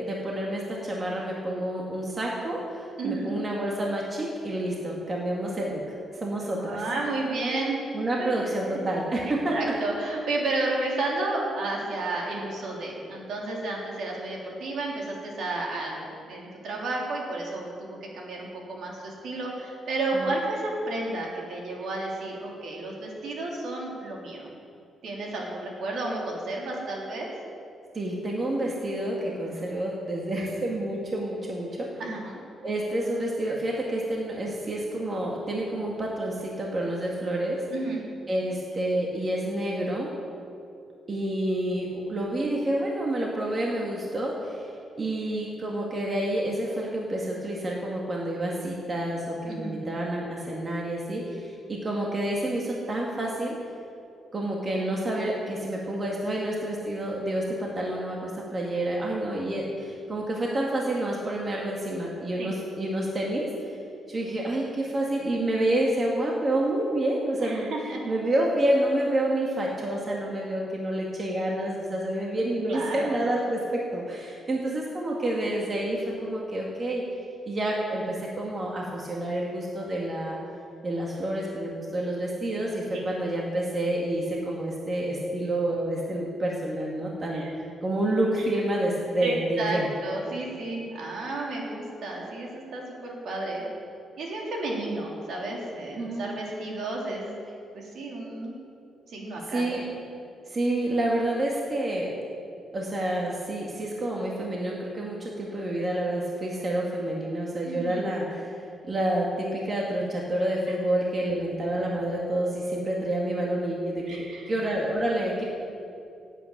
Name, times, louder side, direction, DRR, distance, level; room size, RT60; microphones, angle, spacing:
voice 1, 0.0-5.8 6.1-6.8 7.9-9.5 20.1-20.3 27.9-31.9 32.6-37.6 38.3-40.1 41.1-44.7 45.0-53.5 54.3-63.7 64.1-67.7 68.0-73.6 73.9-77.0 77.5-80.4 80.8-89.9 96.0-96.3 99.5-99.8 100.5-102.1 102.7-108.5 108.9-115.4, right 1 dB, 30° right, -2 dB, 1.9 m, -28 dB
voice 2, 3.0-3.3 6.6-7.8 8.2-8.4 9.5-24.5 25.0-27.3 32.0-32.4 37.7-38.0 49.5-49.8 62.4-62.5 67.4-68.0 72.6-73.2 82.9-83.1 87.3-87.5 89.2-93.6 94.2-97.3 97.7-98.5 99.1-99.8 107.6-108.1 110.7-110.8 114.1-114.5, right 2 dB, 65° right, -2 dB, 3.2 m, -32 dB
11.5 x 9.3 x 9.1 m, 2.5 s
cardioid pair, 145°, 0 cm